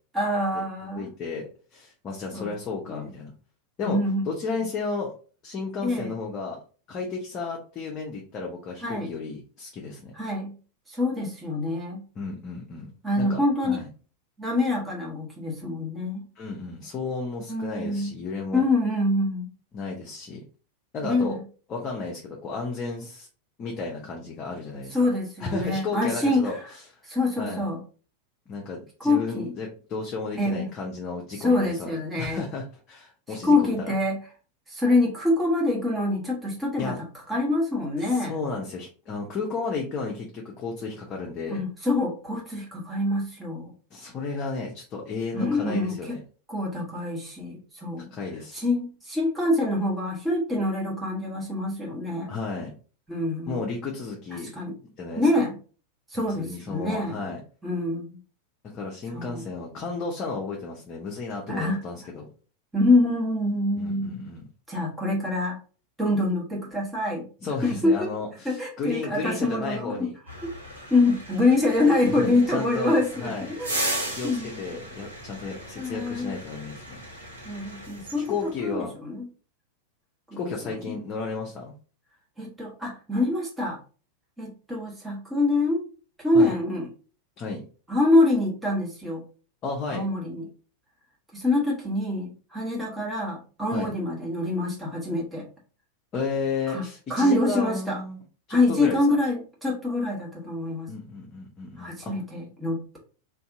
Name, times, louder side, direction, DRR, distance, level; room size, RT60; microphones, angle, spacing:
voice 1, 0.1-1.1 2.3-2.5 2.9-3.0 3.8-4.3 5.8-6.1 8.8-9.1 10.2-10.5 10.9-12.0 13.0-13.8 14.4-16.2 17.5-18.1 18.5-19.5 21.0-21.3 24.9-26.5 27.0-27.8 29.0-29.5 30.3-30.6 31.3-32.4 33.3-34.2 34.7-38.3 41.5-43.7 45.3-46.2 46.5-48.1 48.5-52.3 53.1-53.5 54.5-54.8 55.2-55.5 56.1-57.2 57.6-58.2 59.1-59.4 61.5-61.8 62.7-64.3 64.7-65.6 66.0-67.3 67.6-68.1 68.4-70.0 70.4-70.5 70.9-73.7 74.2-74.7 75.8-76.4 77.4-78.3 78.6-79.3 80.3-80.5 80.8-80.9 82.4-83.8 84.4-85.8 86.2-86.9 87.9-89.2 89.9-90.5 91.3-95.5 96.7-96.8 97.1-98.0 98.5-100.9 101.8-103.0, left 2 dB, 10° right, -3 dB, 1.1 m, -25 dB
voice 2, 0.9-1.5 1.7-3.3 3.8-4.0 4.2-5.1 5.4-6.6 6.9-10.1 12.2-12.9 13.2-13.9 16.4-18.6 19.7-20.4 20.9-21.4 21.7-23.3 23.6-25.0 25.4-27.0 27.4-27.6 28.5-33.9 36.8-37.0 38.0-41.6 43.9-46.2 48.1-48.7 52.3-52.7 53.5-54.5 54.8-55.4 56.1-57.4 58.6-62.3 63.8-64.5 67.4-70.1 72.1-73.5 74.1-77.0 78.3-79.0 80.4-81.7 86.3-86.5 87.4-87.6 89.6-90.1 93.7-93.9 96.1-98.2 98.5-99.2 100.9-102.2, left 4 dB, 30° left, -1 dB, 0.6 m, -33 dB
sound 1, 70.3-78.6, right 1 dB, 75° right, 1.1 m, -36 dB
2.7 x 2.6 x 3.5 m, 0.38 s
figure-of-eight pair, 90°, 0 cm